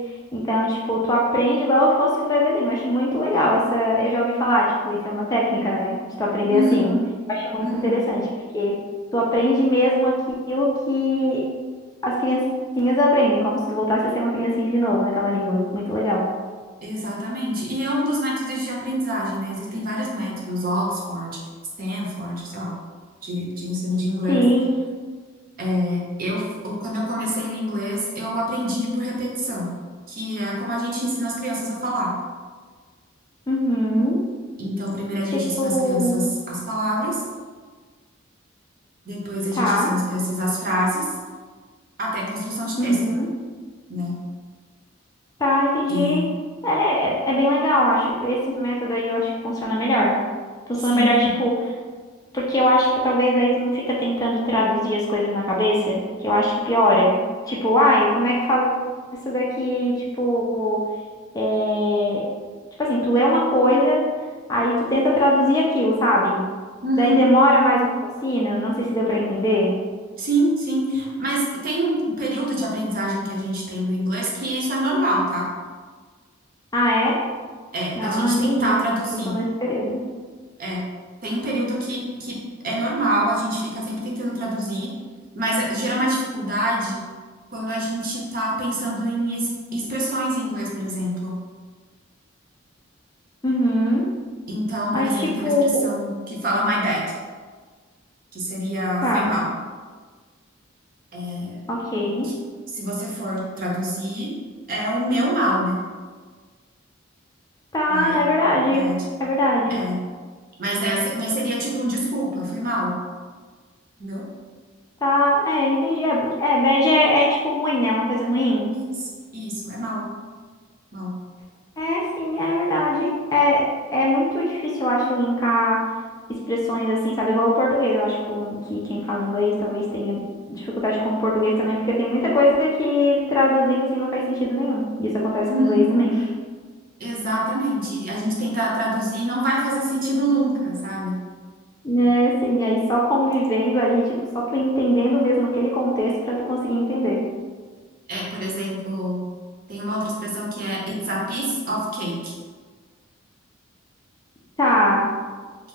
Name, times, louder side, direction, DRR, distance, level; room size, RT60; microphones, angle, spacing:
voice 1, 0.3-6.9 7.3-8.2 8.5-8.7 9.1-11.5 12.0-12.5 12.7-16.3 24.3-24.7 33.5-34.2 35.3-36.2 39.5-39.9 42.8-43.3 45.4-46.2 46.6-50.2 50.7-51.5 52.3-57.2 57.5-58.7 59.1-60.9 61.3-62.2 62.8-64.1 64.5-66.4 67.0-67.9 68.2-69.8 76.7-77.2 78.0-78.8 79.3-80.0 93.4-94.1 94.9-95.8 99.0-99.3 101.7-102.3 107.7-108.8 109.2-109.8 115.0-118.7 121.8-125.8 126.3-130.2 130.5-136.1 141.8-147.2 154.6-155.1, left 1 dB, 20° left, -3 dB, 0.3 m, -21 dB
voice 2, 6.5-7.0 7.6-8.0 16.8-21.4 21.8-22.7 23.2-24.4 25.6-29.7 30.1-32.1 34.6-37.2 39.0-41.1 42.0-43.0 43.9-44.2 45.9-46.3 50.9-51.3 66.8-67.2 70.2-75.5 77.7-79.4 80.6-80.8 81.2-82.4 82.6-84.9 85.3-87.0 87.5-91.3 94.5-97.1 98.3-99.5 101.1-101.6 102.2-102.3 102.7-104.3 104.7-105.8 107.9-108.2 108.7-109.0 109.7-110.0 110.6-113.0 114.0-114.2 118.7-120.0 120.9-121.1 135.5-136.0 137.0-141.1 148.1-149.2 149.7-152.3, equal, 45° right, -3 dB, 0.7 m, -25 dB
2.6 x 2.4 x 3.7 m, 1.5 s
head